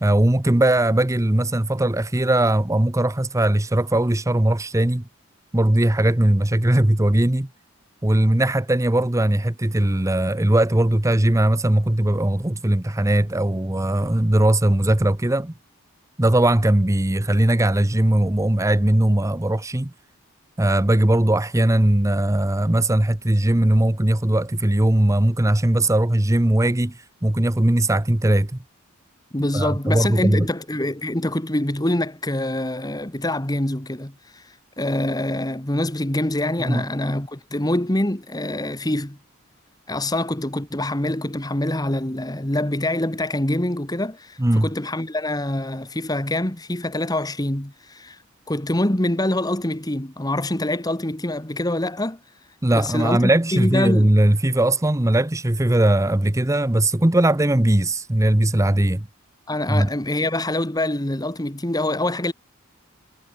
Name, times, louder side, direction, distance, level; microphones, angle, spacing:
voice 1, 0.0-5.1 5.5-7.5 8.0-15.5 16.2-19.9 20.6-28.6 29.5-30.5 36.7-36.8 44.4-44.7 52.6-59.1 59.7-59.9, right 1 dB, 15° right, 0.8 m, -19 dB
voice 2, 29.3-39.2 39.9-48.2 48.5-52.2 52.7-54.1 59.5-62.3, left 1 dB, 20° left, 1.8 m, -25 dB
head